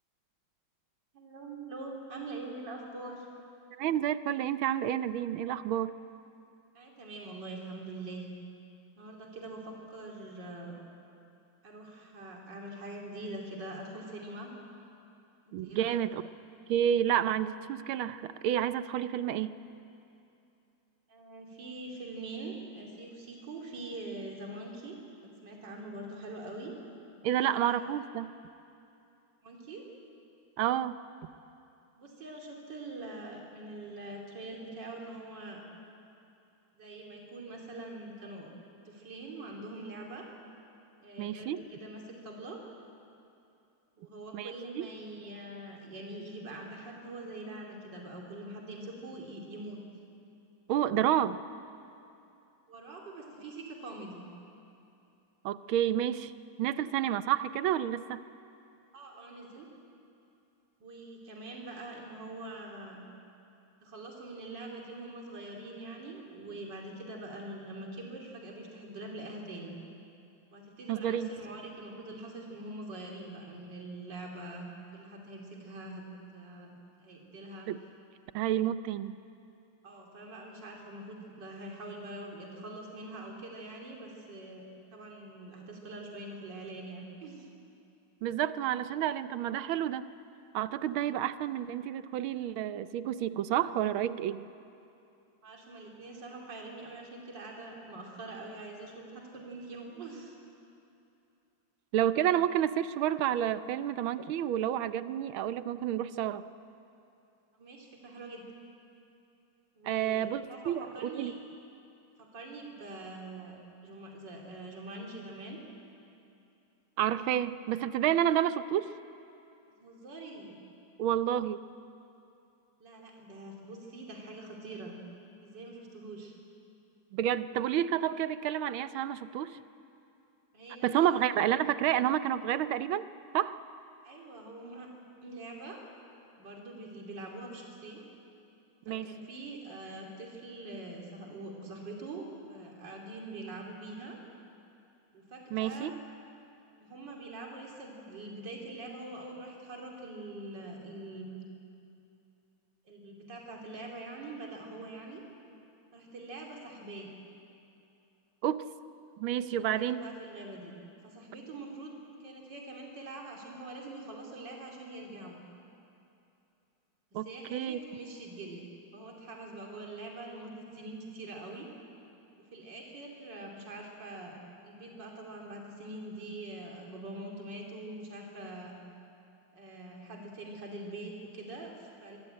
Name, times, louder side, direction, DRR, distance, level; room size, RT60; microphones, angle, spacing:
voice 1, 1.1-3.3 6.8-8.3 9.0-10.8 11.6-14.5 15.5-16.0 21.1-25.0 25.2-26.7 27.4-27.8 29.4-29.9 32.0-35.6 36.7-38.5 38.9-40.3 41.0-42.6 44.0-49.8 52.7-54.3 58.9-59.7 60.8-63.0 63.8-69.7 70.5-74.7 74.9-76.0 76.3-76.7 77.0-77.7 79.8-84.7 84.9-87.5 95.4-100.4 107.6-108.4 109.7-111.4 112.2-115.6 119.8-120.5 122.8-125.0 125.4-126.3 130.5-131.1 134.0-134.9 135.2-135.8 136.4-138.0 138.9-144.2 145.1-146.0 146.8-151.4 152.9-155.2 155.9-157.1 159.8-160.7 161.0-165.4 167.2-168.6 168.9-171.7 172.4-174.4 174.6-178.8 179.5-182.2, right 2 dB, 60° right, 0 dB, 3.5 m, -44 dB
voice 2, 3.8-5.9 15.5-16.2 16.7-19.5 27.2-28.3 30.6-31.0 41.2-41.6 44.3-44.5 44.8-44.9 50.7-51.4 55.4-56.3 56.6-58.2 70.9-71.3 77.7-77.8 78.3-79.2 88.2-90.1 90.5-94.5 101.9-106.4 109.8-111.3 117.0-118.9 121.0-121.6 127.1-129.5 130.8-133.1 133.3-133.6 138.9-139.1 145.5-145.9 158.4-158.7 159.2-160.0 167.1-167.8, right 11 dB, 80° right, 13 dB, 1.6 m, -30 dB
23.5 x 23.5 x 8.9 m, 2.7 s
omnidirectional pair, 2.2 m